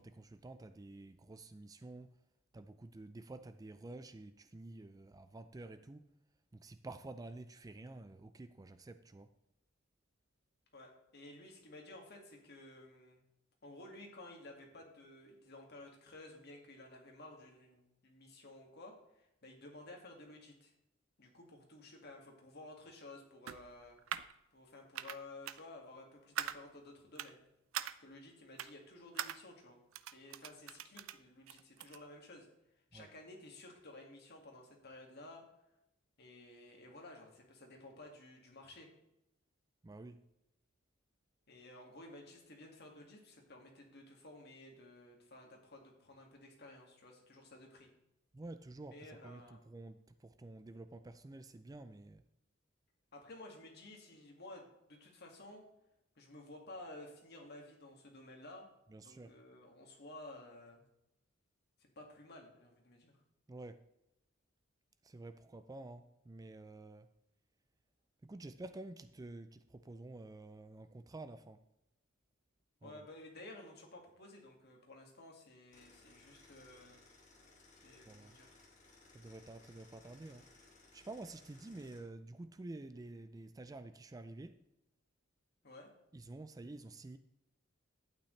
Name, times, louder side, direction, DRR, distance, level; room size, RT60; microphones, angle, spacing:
voice 1, 0.0-2.1 2.5-6.1 6.5-9.3 32.9-33.1 39.8-40.2 48.3-52.2 58.9-59.3 63.5-63.8 65.0-67.1 68.2-71.6 72.8-73.0 78.1-78.4 79.1-80.4 80.9-84.6 86.1-87.2, right 2 dB, 20° right, 11 dB, 0.3 m, -50 dB
voice 2, 10.7-13.2 13.6-20.7 21.2-24.0 24.5-27.4 28.0-29.8 30.1-32.5 32.9-35.5 36.2-38.9 41.5-47.9 48.9-49.6 53.1-55.6 56.2-58.7 59.0-60.8 61.8-63.2 72.8-77.0 77.8-78.5 85.6-85.9, left 2 dB, 55° left, 1 dB, 2.0 m, -54 dB
sound 1, 23.5-24.3 24.9-25.2 25.5-25.6 26.4-26.6 27.2-27.3 27.7-28.0 28.6-28.7 29.1-29.4 29.9-31.2 31.5-32.0, right 10 dB, 85° right, 0.5 m, -42 dB
sound 2, 75.7-82.0, left 3 dB, 40° left, 2.0 m, -63 dB
11.5 x 9.0 x 3.2 m, 0.85 s
head